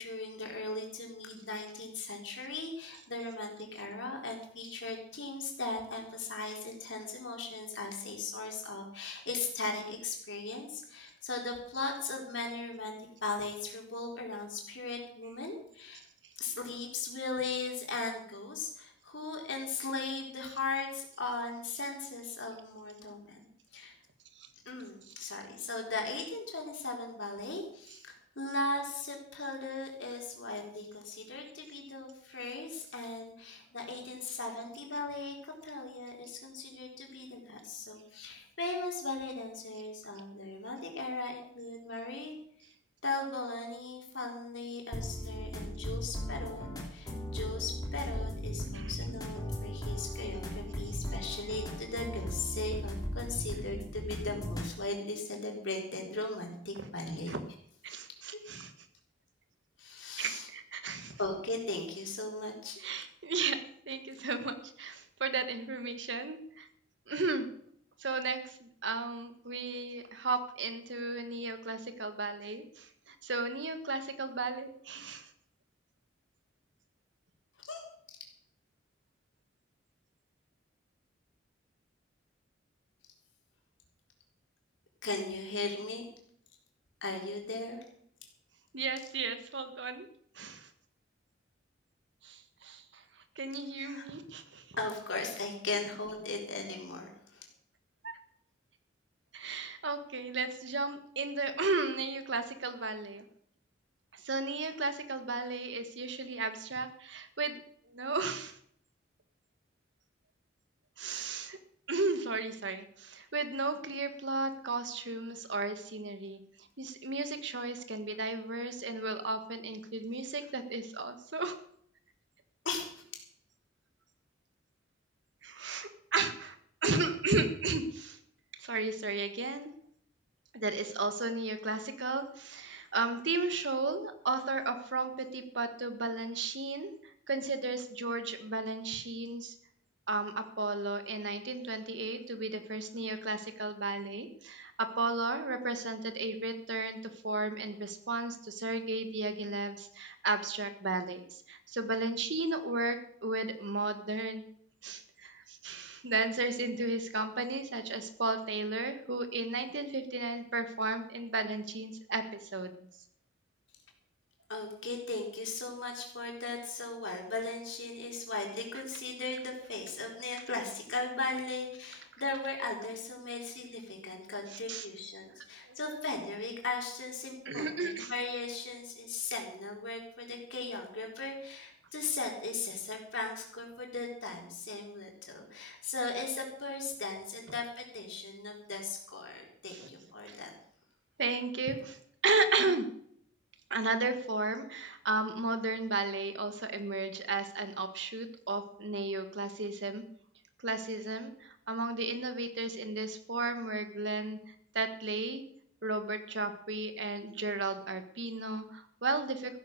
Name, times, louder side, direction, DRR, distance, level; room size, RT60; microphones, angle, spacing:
voice 1, 0.0-13.0 13.2-16.0 16.4-23.9 24.7-42.3 43.0-57.4 59.8-60.5 61.2-62.8 77.6-78.2 85.0-86.1 87.0-87.8 93.8-94.1 94.8-97.5 122.6-123.0 164.5-190.5, left 3 dB, 80° left, 1 dB, 4.1 m, -38 dB
sound 1, 44.9-54.7, equal, 20° left, 3.3 m, -38 dB
voice 2, 57.8-58.7 60.2-61.2 62.8-63.6 63.9-66.7 67.1-67.5 68.0-75.3 88.7-90.1 90.3-90.7 92.2-93.0 93.4-94.8 98.0-98.1 99.3-103.2 104.1-107.6 107.9-108.6 111.0-111.6 111.9-116.4 116.8-121.6 125.4-126.6 126.8-128.2 128.6-129.7 130.5-139.5 140.1-147.0 147.2-154.4 154.8-162.7 174.5-174.8 175.7-176.0 177.4-178.1 189.7-189.9 190.3-190.4 191.2-192.9 193.7-200.0 200.6-205.4 205.8-209.6, right 3 dB, 75° right, 9 dB, 1.7 m, -34 dB
15.5 x 9.7 x 6.6 m, 0.63 s
head